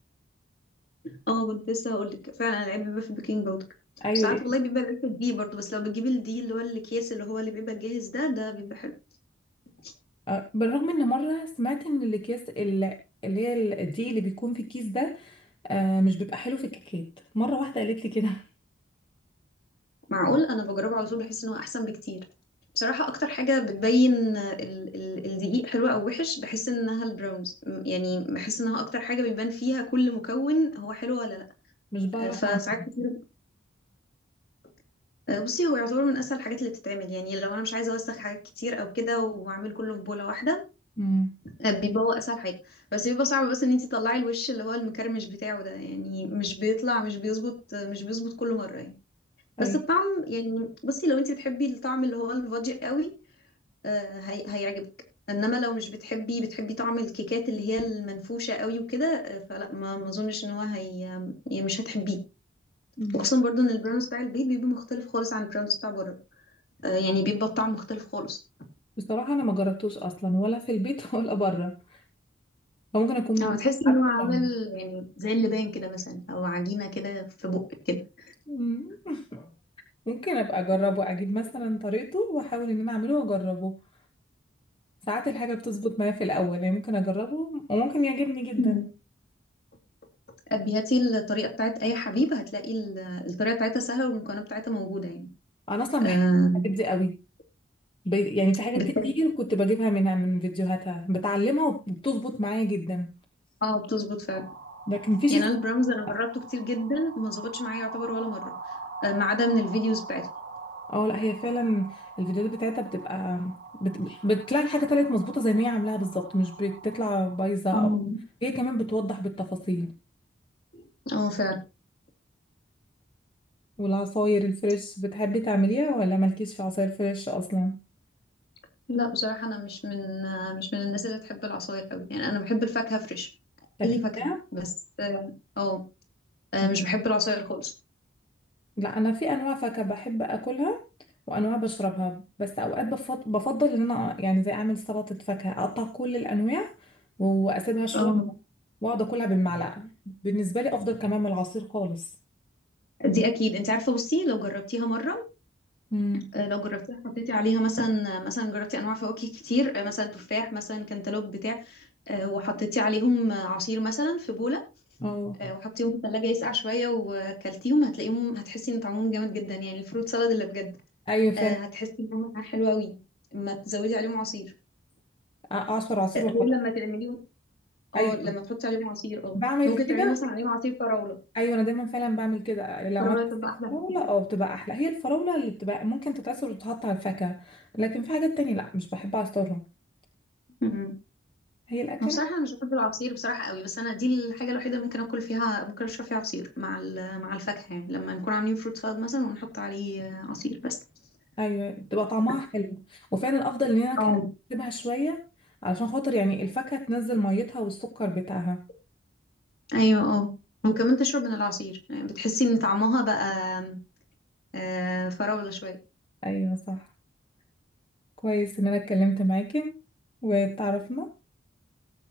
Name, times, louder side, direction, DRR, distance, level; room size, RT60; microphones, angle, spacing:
voice 1, 1.0-3.6 4.1-8.9 20.1-22.2 22.8-31.4 32.2-33.1 35.3-40.6 41.6-42.5 42.9-48.9 49.6-53.1 53.8-54.8 55.3-62.2 63.1-66.1 66.8-68.4 73.4-78.0 88.6-88.9 90.5-95.3 96.0-96.6 98.7-99.1 103.6-104.5 105.3-108.5 109.0-110.3 117.7-118.2 120.7-121.6 128.9-133.3 133.8-134.7 135.0-135.3 135.6-135.8 136.5-137.7 147.9-148.3 153.0-155.2 156.3-164.6 165.4-170.7 171.4-173.0 173.3-174.5 176.1-177.2 177.9-179.4 179.6-181.2 183.0-184.0 190.6-190.9 192.0-200.8 204.0-204.3 209.7-210.3 210.6-213.8 214.5-215.8, left 1 dB, 55° left, 3 dB, 2.8 m, -28 dB
voice 2, 4.0-4.4 10.3-13.0 13.2-17.1 17.3-18.4 31.9-32.6 41.0-41.3 49.6-49.8 63.0-63.3 69.0-72.0 72.9-73.6 73.9-74.5 78.5-79.5 80.1-83.7 85.1-88.7 95.7-96.2 96.6-97.1 98.0-103.1 104.9-105.5 106.1-106.2 110.9-113.5 113.8-117.9 118.4-119.9 123.8-127.8 133.8-134.4 138.8-140.8 141.3-146.9 147.2-148.1 148.8-149.9 150.2-152.1 155.9-156.3 165.0-165.5 171.1-171.5 175.5-176.3 177.9-178.3 179.3-180.2 181.3-183.2 183.7-189.6 191.7-192.2 201.4-204.1 204.5-205.2 205.6-208.6 216.2-216.9 218.2-219.7 220.2-221.1, equal, 25° left, 4 dB, 1.2 m, -27 dB
sound 1, 104.3-117.5, right 4 dB, 80° right, 2.5 m, -42 dB
18.0 x 8.1 x 2.9 m, 0.27 s
head